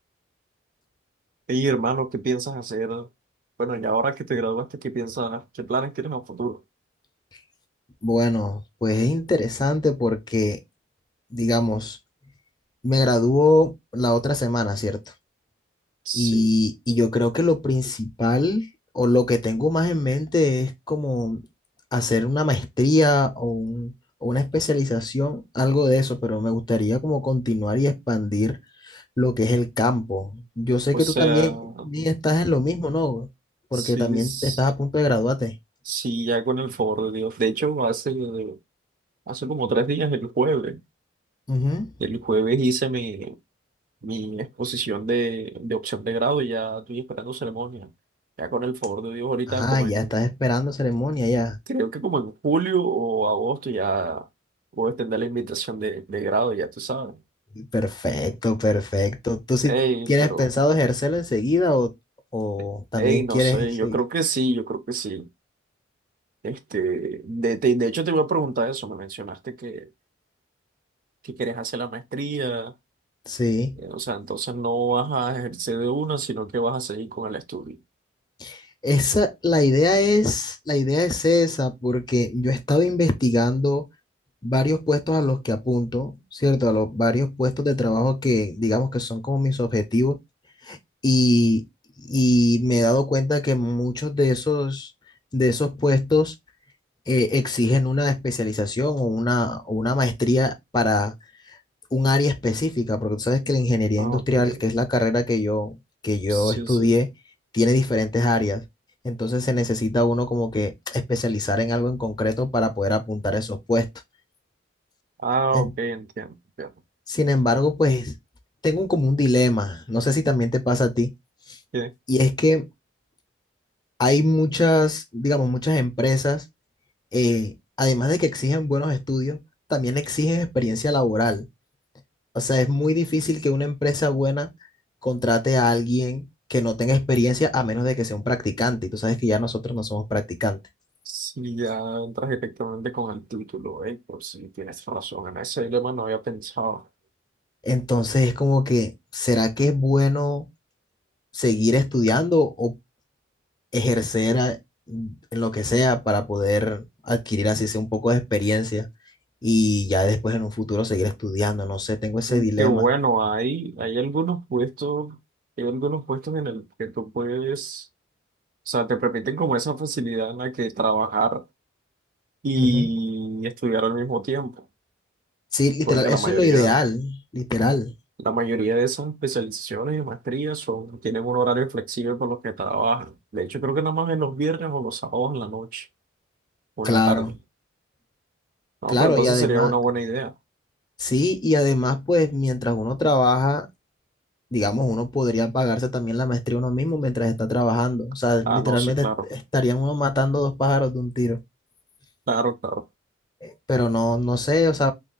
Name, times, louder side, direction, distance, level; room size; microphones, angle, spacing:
voice 1, 1.5-3.1 3.6-6.6 16.1-16.5 30.9-31.9 33.7-34.7 35.9-38.6 39.3-40.8 42.0-43.4 44.0-47.9 48.4-50.3 51.7-54.2 54.8-57.2 59.7-60.4 62.6-62.7 63.0-65.3 66.4-69.9 71.2-72.7 73.8-77.8 104.0-104.6 106.3-106.9 115.2-116.7 121.7-121.9 141.1-146.8 162.3-165.2 165.6-167.9 168.7-171.4 172.4-174.5 175.9-176.8 178.2-185.9 186.8-187.3 188.8-190.3 198.5-199.2 202.3-202.8, right 4 dB, 45° right, 0.4 m, -26 dB
voice 2, 8.0-10.6 11.3-12.0 12.8-15.0 16.1-18.7 18.9-21.4 21.9-23.9 24.2-28.6 28.8-31.5 31.8-33.3 33.7-35.5 41.5-41.9 49.5-51.6 57.5-59.7 60.1-61.9 62.3-63.9 73.3-73.8 78.4-83.8 84.4-90.2 90.6-90.8 91.0-91.6 92.0-94.9 95.3-96.3 97.1-101.1 101.9-105.8 106.0-107.1 107.5-108.6 109.0-113.9 115.5-115.7 117.1-118.1 118.6-121.1 121.5-121.6 122.1-122.7 124.0-126.4 127.1-129.4 129.7-131.5 132.3-134.5 135.0-140.6 147.6-150.4 151.3-152.7 153.7-154.6 154.9-158.9 159.4-162.9 172.6-172.9 175.5-177.9 186.8-187.3 188.9-189.7 191.0-193.7 194.5-201.4 203.4-204.9, left 2 dB, 20° left, 0.4 m, -22 dB
3.3 x 2.3 x 3.8 m
head